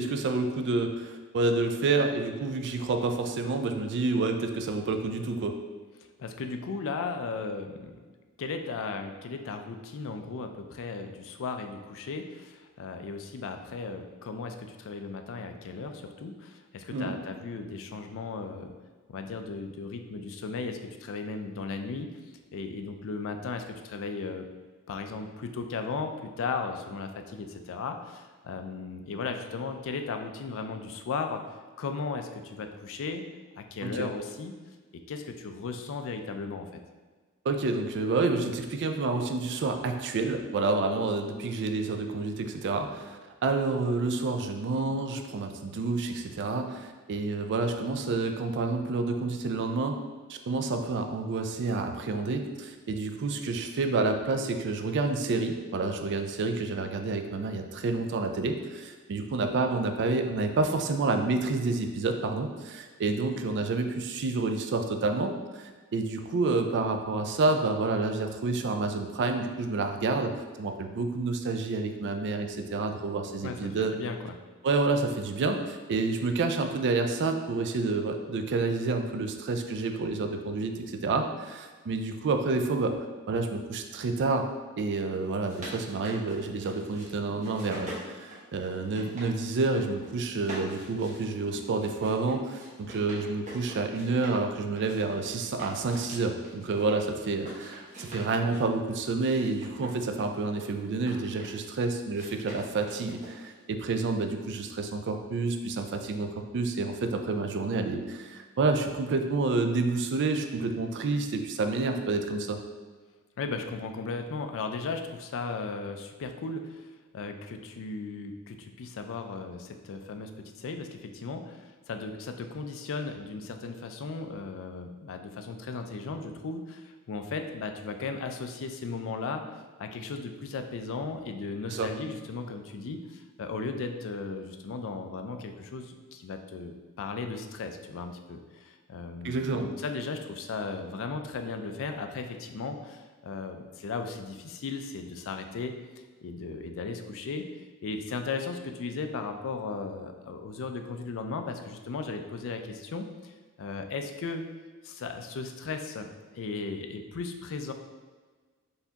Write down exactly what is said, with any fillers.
est-ce que ça vaut le coup de voilà, de le faire? Et du coup, vu que j'y crois pas forcément, bah, je me dis: «Ouais, peut-être que ça vaut pas le coup du tout, quoi». Parce que du coup, là, hem, quelle est ta quelle est ta routine en gros à peu près, heu, du soir et du coucher? Heu et aussi, bah, après, heu, comment est-ce que tu te réveilles le matin et à quelle heure surtout? Est-ce que tu as Mmh. vu des changements, heu, on va dire de de rythme du sommeil? Est-ce que tu te réveilles même dans la nuit? Et et donc le matin, est-ce que tu te réveilles, heu, par exemple plus tôt qu'avant, plus tard, selon la fatigue et cetera? Hem et voilà justement, quelle est ta routine vraiment du soir? Comment est-ce que tu vas te coucher? À quelle heure OK. aussi? Et qu'est-ce que tu ressens véritablement en fait? OK, donc heu, bah, oui, bah, je vais t'expliquer un peu ma routine du soir actuelle. Voilà, vraiment, heu, depuis que j'ai les heures de conduite et cetera. Alors, heu, le soir, je mange, je prends ma petite douche et cetera et heu, voilà, je commence, heu, quand par exemple l'heure de conduite est le lendemain, je commence un peu à angoisser, à appréhender et du coup, ce que je fais, bah, à la place, c'est que je regarde une série. Voilà, je regarde une série que j'avais regardée avec ma mère il y a très longtemps à la télé et du coup, on n'a pas on n'a pas on n'avait pas forcément la maîtrise des épisodes, pardon et donc on n'a jamais pu suivre l'histoire totalement et du coup, heu, par rapport à ça, bah, voilà, là, je l'ai retrouvée sur Amazon Prime, du coup, je me la regarde. Ça me rappelle beaucoup de nostalgie avec ma mère et cetera, de revoir ces Ouais, ça fait du épisodes. bien quoi. Ouais, voilà, ça fait du bien et je me cache un peu derrière ça pour essayer de, voilà, de canaliser un peu le stress que j'ai pour les heures de conduite et cetera. Mais du coup, après, des fois, bah, voilà, je me couche très tard et heu, voilà, des fois, ça m'arrive, heu, j'ai des heures de conduite le lendemain vers, heu neuf dix heures et je me couche, heu, du coup, en plus, je vais au sport des fois avant, donc heu, je me couche à une heure alors que je me lève vers, six à cinq six heures. Donc heu, voilà, ça te fait, ça fait vraiment pas beaucoup de sommeil et du coup, en fait, ça fait un peu un effet boule de neige. Déjà que je stresse, mais le fait que là, la fatigue est présente, bah, du coup, je stresse encore plus, puis ça me fatigue encore plus et en fait, après ma journée, elle est voilà, je suis complètement, heu, déboussolé, je suis complètement triste et puis ça m'énerve, quoi, d'être comme ça. Oui, bah, je comprends complètement. Alors déjà, je trouve ça, heu, super cool, heu, que tu que tu puisses avoir, heu, cette fameuse petite série parce qu'effectivement, ça te ça te conditionne d'une certaine façon, heu, bah, de façon très intelligente, je trouve, où en fait, bah, tu vas quand même associer ces moments-là à quelque chose de plus apaisant et de C'est ça. nostalgique justement comme tu dis, heu, au lieu d'être, heu, justement dans vraiment quelque chose qui va te parler de stress, tu vois? Un petit peu. Hem, donc Exactement. ça déjà, je trouve ça, heu, vraiment très bien de le faire. Après effectivement, Heu, c'est là où c'est difficile, c'est de s'arrêter et de et d'aller se coucher et c'est intéressant ce que tu disais par rapport, heu, aux heures de conduite le lendemain parce que justement j'allais te poser la question, heu, est-ce que ça ce stress est est plus présent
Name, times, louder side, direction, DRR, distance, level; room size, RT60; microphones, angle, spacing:
voice 1, 0.0-5.6 16.9-17.1 33.8-34.1 37.4-50.0 50.3-70.3 70.6-73.9 74.6-82.9 83.3-84.5 84.8-112.6 131.7-131.9 139.2-139.7, right 3 dB, 55° right, 6 dB, 0.4 m, -29 dB
voice 2, 6.2-8.0 8.4-18.7 19.1-22.2 22.5-24.5 24.9-31.4 31.8-33.3 33.5-34.5 35.1-36.7 73.4-74.4 113.4-145.7 146.2-147.5 147.8-154.4 154.8-157.7, left 4 dB, 60° left, 6 dB, 0.4 m, -36 dB
sound 1, 85.2-87.1 87.4-89.3 89.6-90.1 90.4-94.4 94.8-97.0 97.4-98.7 99.1-101.7 102.1-103.6, right 1 dB, 35° right, 1.2 m, -45 dB
4.4 x 3.4 x 2.8 m, 1.4 s
head